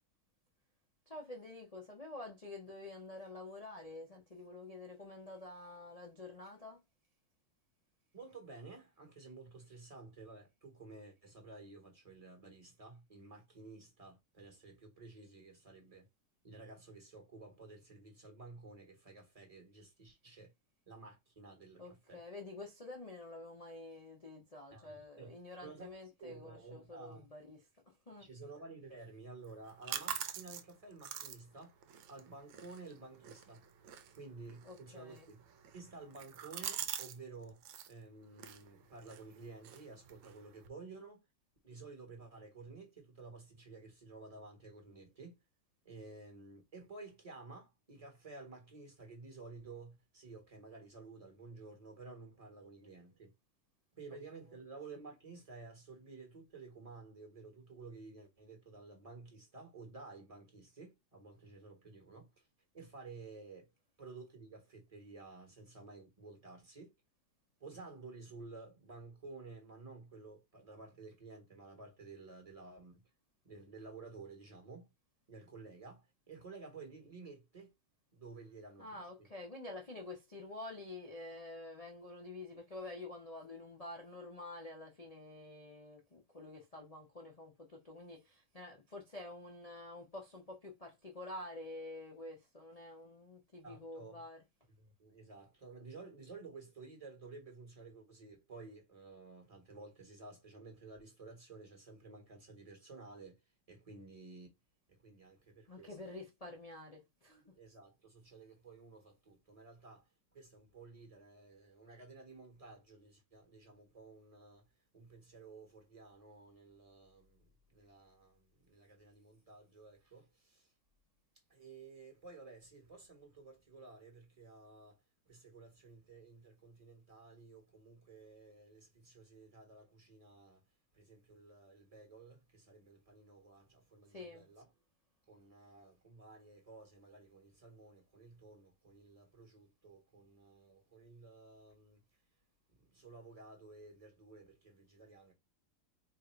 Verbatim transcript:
Ciao Federico, sapevo oggi che dovevi andare a lavorare. Senti, ti volevo chiedere com'è andata la giornata. Molto bene, anche se molto stressante. Vabbè, tu come saprai io faccio il barista, il macchinista per essere più precisi, che sarebbe il ragazzo che si occupa un po' del servizio al bancone, che fa i caffè, che gestisce la macchina del Ok, caffè. vedi, questo termine non l'avevo mai utilizzato, Ah, cioè eh, Lo sai che ignorantemente conoscevo solo il ah, barista. ci sono vari termini. Allora, alla macchina del caffè il macchinista, al bancone il banchista. Quindi Ok, funziona così. Chi sta al bancone, ovvero ehm, parla con i clienti e ascolta quello che vogliono, di solito prepara i cornetti e tutta la pasticceria che si trova davanti ai cornetti. Ehm, E, poi chiama i caffè al macchinista che di solito, sì, ok, magari saluta il buongiorno, però non parla con i clienti. Quindi praticamente il ok. lavoro del macchinista è assorbire tutte le comande, ovvero tutto quello che gli viene detto dal banchista o dai banchisti, a volte ce ne sono più di uno, e fare prodotti di caffetteria senza mai voltarsi, posandoli sul bancone, ma non quello pa- da parte del cliente, ma da parte del, della- del- del lavoratore, diciamo, del collega, e il collega poi li, li mette dove gli erano Ah, giusti. ok, quindi alla fine questi ruoli eh, vengono divisi perché vabbè, io quando vado in un bar normale, alla fine quello che sta al bancone fa un po' tutto, quindi eh, forse è un, un posto un po' più particolare questo, non è un tipico Esatto, bar. mm, esatto. Ma Di, soli- di solito questo iter dovrebbe funzionare così, poi eh, tante volte si sa, specialmente nella ristorazione, c'è sempre mancanza di personale e quindi, e quindi anche per Anche per questo, risparmiare. esatto, succede che poi uno fa tutto, ma in realtà questo è un po' l'iter, è una catena di montaggio, dici- diciamo un po' un, un pensiero fordiano nel- nella, nella catena di montaggio, ecco. E poi vabbè, sì, il posto è molto particolare perché ha queste colazioni inter- intercontinentali o comunque le sfiziosità dalla cucina, per esempio il, il bagel, che sarebbe il panino con- a forma di Sì. ciambella, con, eh, con varie cose, magari con il salmone o con il tonno, o con il prosciutto, o con, eh, o con il ehm, solo avocado e verdure perché è vegetariano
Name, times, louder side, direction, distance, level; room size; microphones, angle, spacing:
voice 1, 1.1-6.8 21.8-27.7 28.1-28.3 34.6-35.2 78.8-94.4 105.7-107.4 134.1-134.5, left 2 dB, 75° left, 0.3 m, -48 dB
voice 2, 8.1-16.1 16.4-20.5 20.9-22.2 24.7-25.3 25.6-27.3 28.2-31.7 32.1-33.7 34.1-35.4 35.7-41.3 41.6-45.4 45.8-53.3 53.9-62.5 62.7-63.7 64.0-66.9 67.6-73.0 73.4-74.9 75.3-77.7 78.1-79.3 93.6-94.3 94.7-104.5 104.9-106.2 107.3-120.7 121.5-134.7 135.3-142.2 142.7-145.3, right 3 dB, 20° right, 1.2 m, -53 dB
sound 1, 29.4-37.2 37.4-37.9 38.3-40.7, right 10 dB, 75° right, 1.3 m, -46 dB
3.4 x 2.6 x 4.4 m
omnidirectional pair, 2.2 m